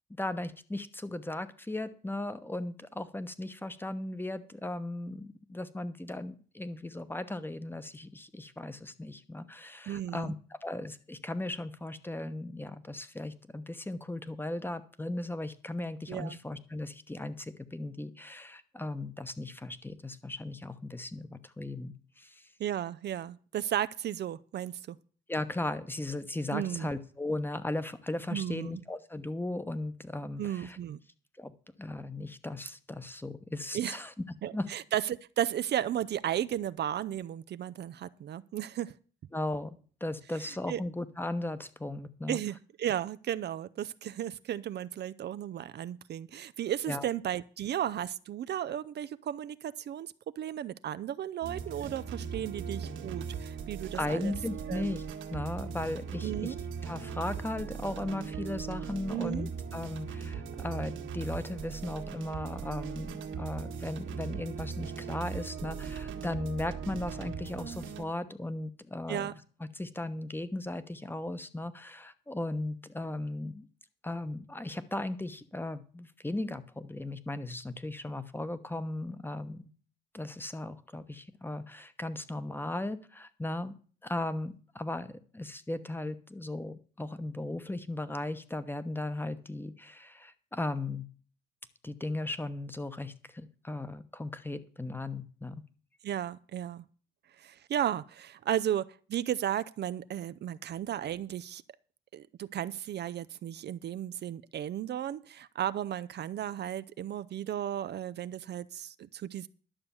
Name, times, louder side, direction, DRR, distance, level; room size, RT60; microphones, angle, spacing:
voice 1, 0.2-22.4 25.3-30.8 31.4-31.5 31.8-34.1 34.5-34.7 39.3-42.4 46.9-47.0 53.9-55.0 55.3-56.5 56.8-69.3 69.6-73.7 74.0-79.7 80.1-83.7 84.0-91.1 91.8-95.6, left 2 dB, 10° left, 12 dB, 1.0 m, -37 dB
voice 2, 9.9-10.3 16.1-16.4 22.6-25.0 26.5-26.9 28.3-28.7 30.4-31.0 33.7-34.0 34.4-38.9 40.4-40.8 42.3-54.3 54.7-54.8 56.2-56.6 59.1-59.5 69.1-69.3 96.0-96.8 97.4-98.8 99.1-101.6 102.1-109.5, right 11 dB, 60° right, 15 dB, 0.5 m, -34 dB
sound 1, 51.4-68.1, right 6 dB, 75° right, 1.8 m, -39 dB
11.5 x 6.8 x 7.0 m, 0.42 s
cardioid pair, 90°, 20 cm